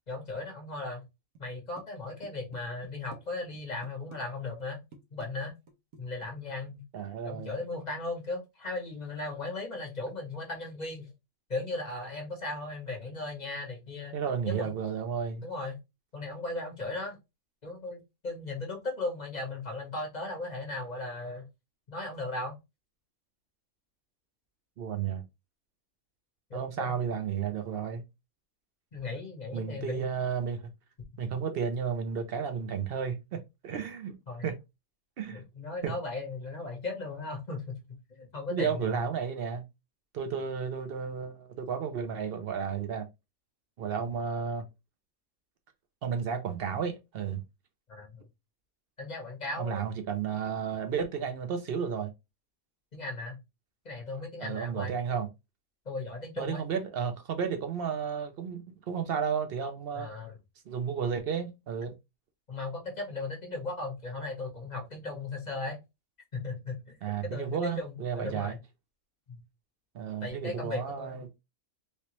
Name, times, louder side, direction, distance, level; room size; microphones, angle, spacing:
voice 1, 0.1-1.0 1.4-4.8 5.1-5.5 6.0-6.8 7.2-11.1 11.5-14.1 14.5-14.7 15.4-15.8 16.1-17.2 17.6-21.4 21.9-22.5 26.5-27.0 28.9-30.1 34.3-34.5 35.3-37.8 38.2-39.0 44.1-44.2 47.9-48.3 49.0-49.8 52.9-53.4 53.8-55.0 55.9-56.6 59.9-60.4 62.5-65.8 66.3-68.6 69.3-69.4 70.2-71.2, left 2 dB, 35° left, 0.8 m, -37 dB
sound 1, 1.4-1.5 1.8-3.2 3.5-4.2 4.5-4.7 4.9-6.3, right 3 dB, 85° right, 1.2 m, -51 dB
voice 2, 6.9-7.5 14.1-15.5 24.8-25.2 26.5-28.0 29.5-30.6 31.2-34.1 34.4-34.6 35.2-35.4 35.8-35.9 38.5-39.6 40.1-43.0 43.8-44.6 46.0-47.4 49.6-52.1 54.4-55.3 56.4-60.1 60.7-61.9 67.0-68.6 69.9-71.3, right 7 dB, 65° right, 0.6 m, -32 dB
3.2 x 2.9 x 2.9 m
omnidirectional pair, 1.5 m